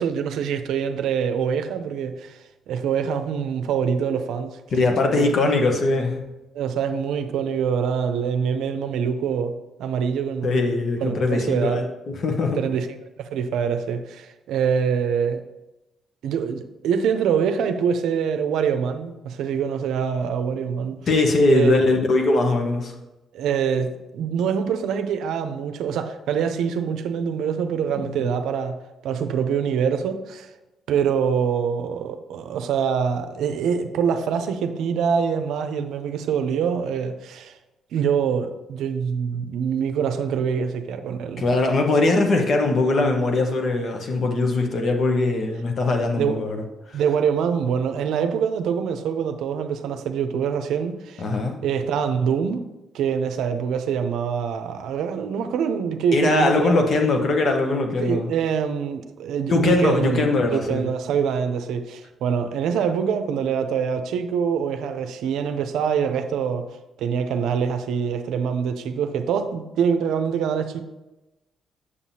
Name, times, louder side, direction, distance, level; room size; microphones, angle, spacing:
voice 1, 0.0-2.4 2.7-4.6 5.2-5.3 6.5-10.6 11.0-11.9 12.5-12.9 13.2-15.4 16.2-21.0 21.5-21.8 23.3-28.8 29.0-30.5 30.9-37.5 37.9-41.4 46.2-46.4 46.9-51.3 51.6-52.6 52.9-56.9 58.0-66.7 67.0-70.8, right 7 dB, 80° right, 0.5 m, -24 dB
voice 2, 4.7-6.2 10.4-11.9 12.1-12.6 21.1-22.9 28.2-28.3 41.4-47.0 51.2-51.5 56.1-58.3 59.5-60.9, left 2 dB, 55° left, 1.1 m, -21 dB
7.3 x 6.6 x 2.8 m
cardioid pair, 90°, 0 cm